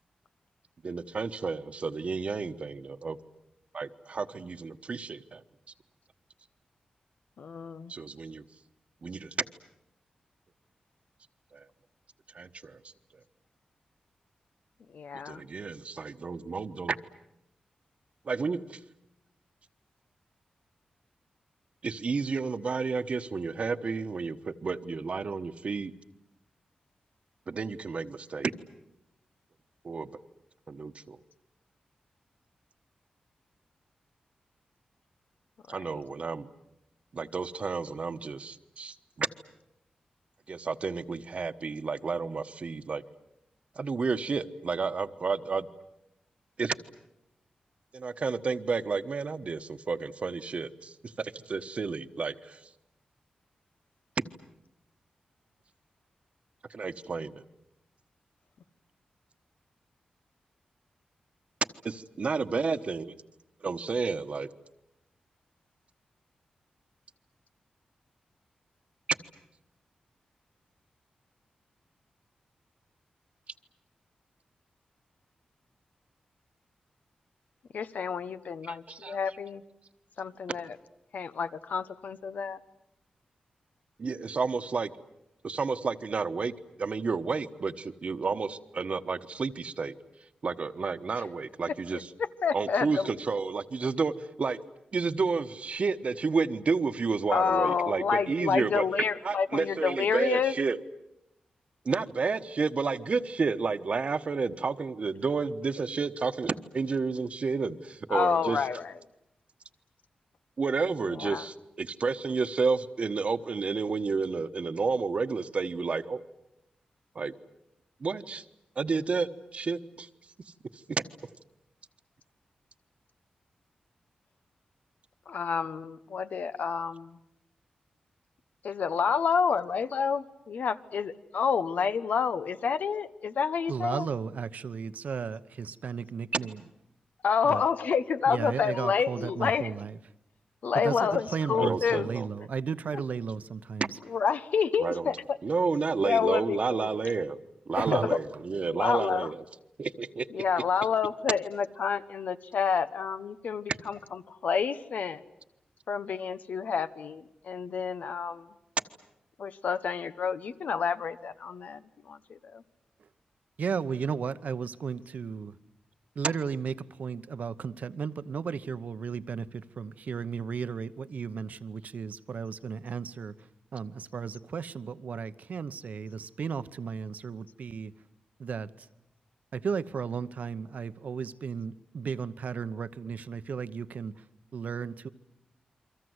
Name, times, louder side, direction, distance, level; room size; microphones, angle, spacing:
voice 1, 0.8-3.2 3.7-5.4 7.9-8.4 9.0-9.3 11.5-11.6 12.3-12.8 15.2-17.0 18.2-18.8 21.8-25.9 27.5-28.5 29.8-30.1 30.7-31.2 35.7-36.5 37.1-39.3 40.5-43.0 43.8-45.7 46.6-46.7 47.9-52.6 56.7-57.4 61.8-63.1 63.6-64.5 78.7-79.2 84.0-84.9 85.4-86.5 86.8-89.9 90.4-92.1 92.5-94.6 94.9-98.8 99.2-100.8 101.8-108.6 110.6-116.2 117.1-117.3 118.0-118.4 118.8-120.1 120.9-121.0 141.5-142.3 144.8-145.1 145.4-147.4 147.7-149.4 149.8-150.4, right 4 dB, 50° right, 1.2 m, -31 dB
voice 2, 7.4-7.9 14.9-15.4 35.7-35.8 77.7-79.6 80.2-80.8 81.1-82.6 92.2-93.1 97.3-100.5 108.1-108.9 111.2-111.4 125.3-127.2 128.6-134.1 137.2-139.7 140.6-142.1 144.1-145.4 146.0-146.9 147.8-148.2 148.7-149.3 150.3-155.2 155.9-158.5 159.4-162.6, left 6 dB, 80° left, 1.1 m, -29 dB
voice 3, 133.7-136.6 137.4-137.6 138.3-140.0 140.7-143.9 147.7-148.1 163.0-163.1 163.6-165.6 166.1-177.9 178.4-178.9 179.5-184.2 184.5-185.1, right 6 dB, 70° right, 1.0 m, -35 dB
29.5 x 24.0 x 8.1 m
wide cardioid pair, 110°, 3 cm